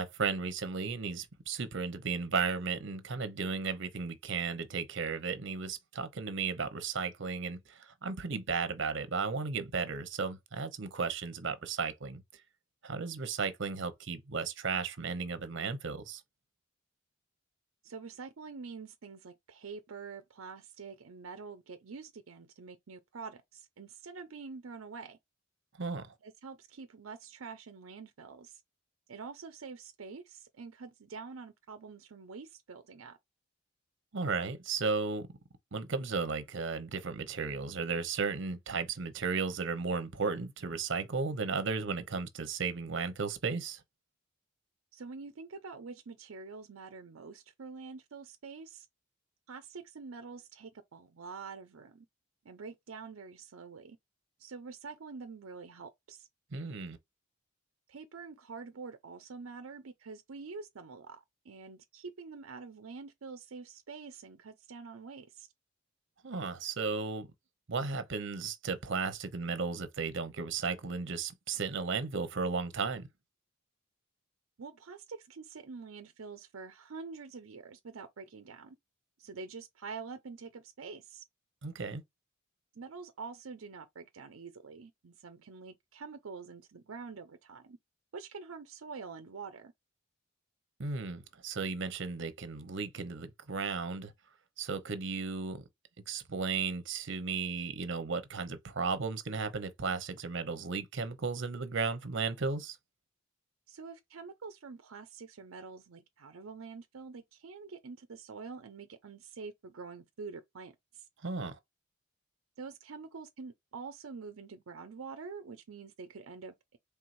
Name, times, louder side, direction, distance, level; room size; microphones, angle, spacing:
voice 1, 0.0-12.2 12.8-16.2 25.8-26.1 34.1-35.3 35.7-43.8 56.5-57.0 66.2-67.3 67.7-73.1 81.6-82.0 90.8-94.1 94.6-95.6 96.1-102.8 111.2-111.6, right 4 dB, 60° right, 0.9 m, -35 dB
voice 2, 17.8-25.2 26.2-28.6 29.1-33.2 44.9-48.9 49.5-52.0 52.4-54.0 54.4-56.3 57.9-65.5 74.6-78.8 79.2-81.2 82.8-87.8 88.1-89.7 103.7-111.1 112.6-116.8, right 4 dB, 85° right, 0.6 m, -46 dB
4.6 x 3.4 x 2.5 m
head